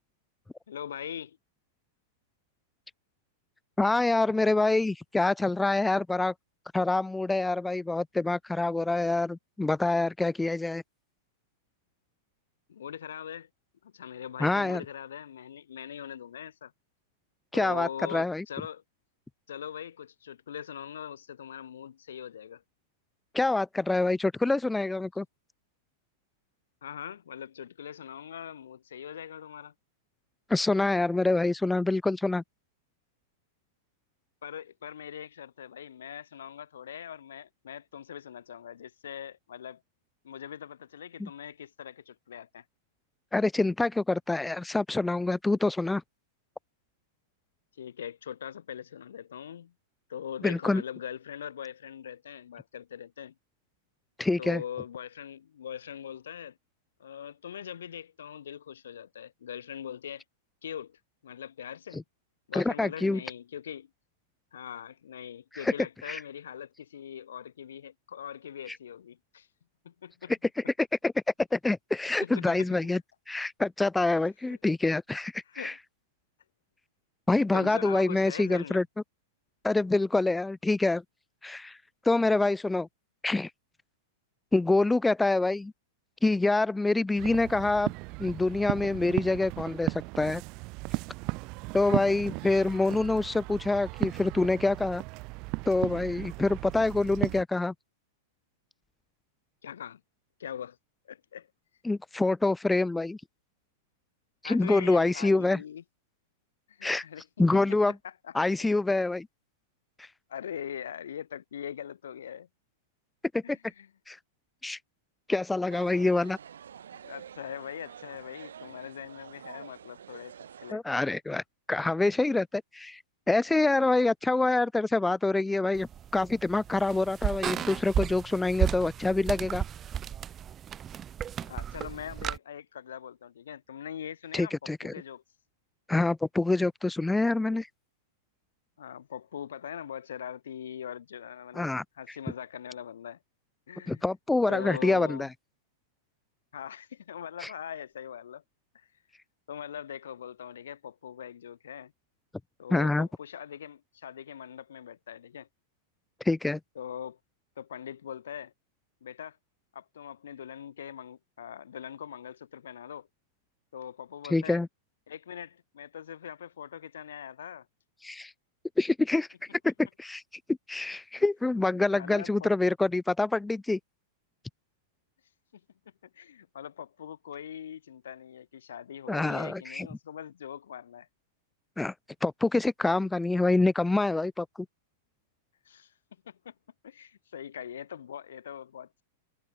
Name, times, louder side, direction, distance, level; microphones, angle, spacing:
voice 1, 0.7-1.4 12.7-13.5 13.8-16.7 17.5-18.8 19.5-22.6 26.8-29.7 34.4-39.8 40.2-42.6 47.8-49.7 50.1-53.3 54.4-56.6 57.0-60.2 60.6-62.0 62.5-63.9 64.5-69.5 69.8-70.3 72.2-72.7 74.4-74.6 75.5-75.8 77.5-78.8 99.6-100.0 100.4-100.8 101.0-101.5 104.4-105.8 106.7-107.2 108.0-108.3 110.3-112.5 113.4-113.9 117.0-120.8 131.4-135.2 138.8-141.7 142.0-143.2 143.7-144.1 144.5-145.3 146.5-148.4 148.7-148.9 149.5-151.9 152.6-155.5 156.7-157.2 157.6-158.5 159.0-159.4 159.7-163.1 163.7-164.6 165.1-167.6 171.1-171.2 171.7-172.5 176.0-181.1 185.6-185.9 186.2-186.5 186.8-189.0, left 9 dB, 75° left, 3.1 m, -41 dB
voice 2, 3.8-6.3 6.7-10.8 14.4-14.8 17.5-18.4 23.3-25.2 30.5-32.4 41.2-41.3 43.3-46.0 50.4-50.8 54.2-54.6 61.9-62.0 62.5-63.2 65.6-65.7 66.1-66.2 68.7-68.8 70.8-71.1 71.5-73.0 73.3-75.7 77.3-78.8 79.6-81.0 81.4-81.8 82.0-82.9 83.2-83.5 84.5-85.7 86.2-87.9 88.2-90.4 91.7-95.0 95.7-97.7 101.8-103.2 104.4-105.6 106.8-107.0 107.4-107.9 108.3-109.3 110.0-110.1 113.3-113.4 114.1-114.2 114.6-114.8 115.3-116.4 120.7-121.4 121.7-129.6 134.3-134.9 135.9-137.7 141.5-141.8 143.9-145.3 147.4-147.5 152.7-153.1 156.2-156.6 164.3-164.7 168.0-168.3 168.8-170.2 170.5-173.8 179.1-179.9 181.8-181.9 182.2-184.5, left 2 dB, 10° left, 0.9 m, -26 dB
sound 1, 87.2-97.4, right 27 dB, 45° right, 3.0 m, -35 dB
sound 2, 115.7-120.7, right 8 dB, 80° right, 1.5 m, -48 dB
sound 3, 125.8-132.4, right 9 dB, 25° right, 0.3 m, -33 dB
hypercardioid pair, 110°, 0 cm